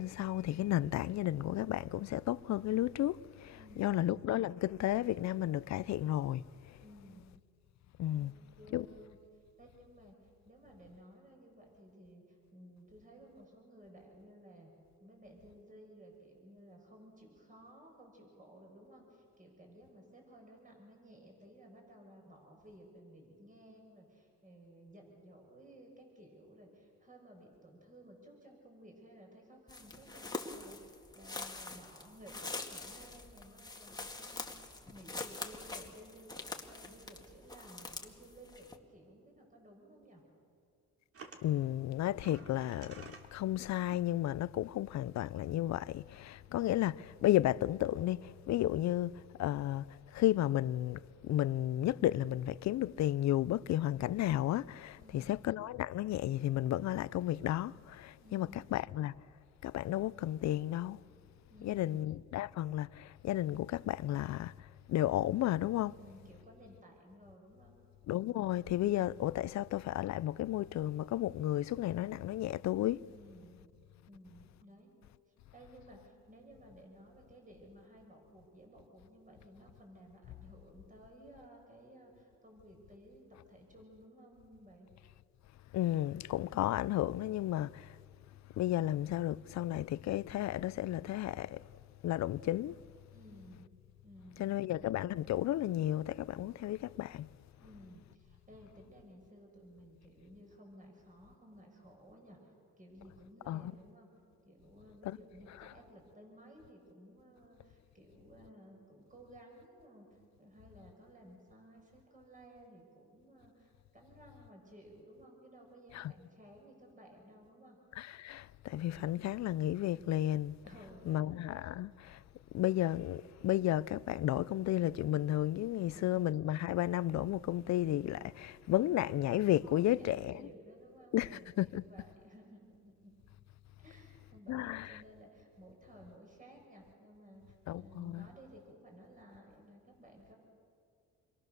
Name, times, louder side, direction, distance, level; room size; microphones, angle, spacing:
voice 1, 0.0-6.8 8.0-8.3 8.7-8.9 41.4-59.2 59.6-61.0 61.6-64.5 64.9-65.9 68.1-73.0 85.7-88.0 88.6-91.6 92.0-92.8 94.4-97.3 103.5-103.7 105.0-105.2 115.9-116.1 118.0-120.6 121.1-122.2 122.5-130.3 131.1-131.8 134.5-135.0 137.7-138.3, left 13 dB, 65° left, 0.6 m, -33 dB
voice 2, 3.5-4.2 6.8-7.4 8.1-14.7 15.0-40.2 55.0-55.4 58.2-58.6 61.5-62.1 65.9-67.7 73.1-73.7 74.1-74.9 75.3-83.2 83.5-84.9 93.1-93.7 94.0-94.5 97.6-104.1 104.4-117.8 120.6-121.4 125.7-126.2 129.7-133.1 133.8-140.4, right 1 dB, 25° right, 6.2 m, -56 dB
sound 1, 29.7-38.8, left 3 dB, 15° left, 2.0 m, -45 dB
sound 2, 41.1-41.4 42.2-43.3 43.6-44.0 45.1-45.2 45.4-45.5, right 4 dB, 50° right, 2.8 m, -51 dB
28.5 x 22.5 x 6.7 m
cardioid pair, 90°, 30 cm